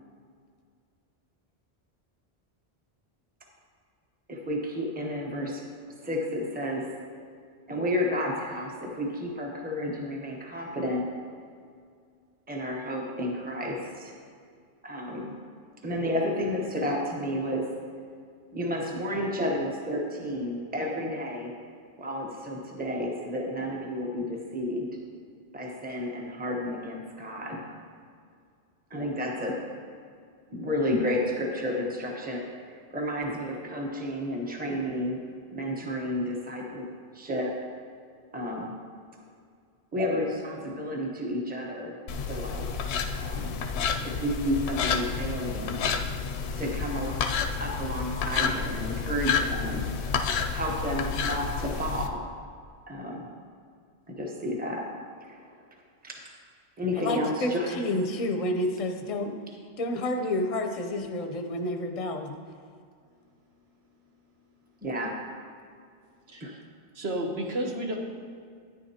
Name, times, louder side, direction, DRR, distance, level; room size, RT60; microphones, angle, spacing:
voice 1, 4.3-5.6 6.0-6.9 7.7-11.1 12.5-14.1 14.8-15.3 15.8-17.7 18.5-21.5 22.0-24.9 25.5-27.6 28.9-29.6 30.5-35.2 35.5-36.9 37.1-37.5 38.3-38.7 39.9-42.7 43.1-43.6 44.0-45.8 46.5-47.2 47.6-49.9 50.5-52.2 52.9-53.3 54.1-54.8 55.2-55.5 56.0-56.1 56.8-57.8 64.8-65.2 66.4-66.5, equal, 10° right, -1 dB, 0.9 m, -31 dB
Knife Carve Wood, 42.1-52.1, left 6 dB, 85° left, 0.9 m, -30 dB
voice 2, 57.0-59.4 59.8-62.4, left 1 dB, 40° left, 4 dB, 0.7 m, -29 dB
voice 3, 66.3-66.6 66.9-68.0, right 1 dB, 75° right, 1 dB, 1.3 m, -31 dB
10.0 x 9.6 x 2.8 m, 2.2 s
omnidirectional pair, 1.1 m